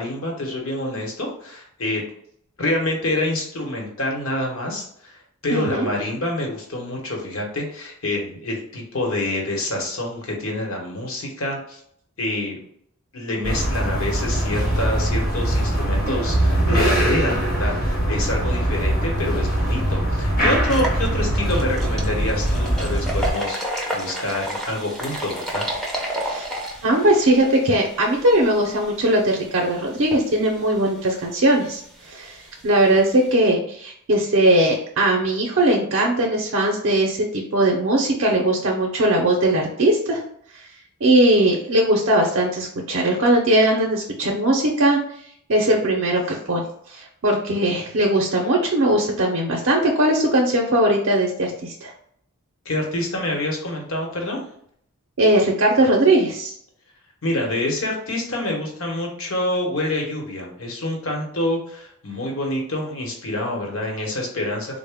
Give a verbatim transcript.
Marimba, te soy bien honesto, eh, realmente era instrumental nada más, pero la Ujú. marimba me gustó mucho, fíjate, eh, el tipo de, de sazón que tiene la música, eh, le mezclan a veces ciertas, ciertos instrumentos de madera, ¿verdad? Es algo diferente, pero es bonito. ¿Qué otro, qué otro estilo me recomendarías tú? Tal vez podemos buscar algo juntos, ¿verdad? Ah, pues fíjate que a mí también me gusta mucho lo de Ricardo Rodríguez, tiene muy bonitas canciones. La verdad es de que este, a mi hijo le encanta, él es fan de ese tipo de música, le gusta mucho la voz del artista y le gusta bastante escuchar. Él cuando tiene ganas de escuchar música es el primero que pone, porque le gusta mucho, me gusta también bastante. ¿Cuál es tu canción favorita de este artista? ¿Qué artista me habías comentado, perdón? Eh, Ricardo Rodríguez. Mira, de ese artista me gusta mucho Huele a lluvia. Es un canto muy bonito, inspirado, ¿verdad? En esa esperanza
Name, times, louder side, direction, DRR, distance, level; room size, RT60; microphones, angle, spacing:
voice 1, 0.0-2.0 2.6-11.8 12.2-12.6 13.1-25.7 52.6-54.4 57.2-64.8, left 1 dB, 70° left, 0 dB, 1.0 m, -27 dB
voice 2, 5.5-5.9 26.2-26.5 26.8-31.8 32.1-32.4 32.6-40.2 41.0-45.0 45.5-46.6 46.9-51.9 55.2-56.5, right 1 dB, 60° right, -1 dB, 0.5 m, -19 dB
sound 1, 13.4-23.3, right 1 dB, 40° left, 0.8 m, -22 dB
sound 2, 19.3-19.4 19.9-20.0 20.6-33.3, right 1 dB, ahead, 0.5 m, -33 dB
3.7 x 2.1 x 3.4 m, 0.67 s
head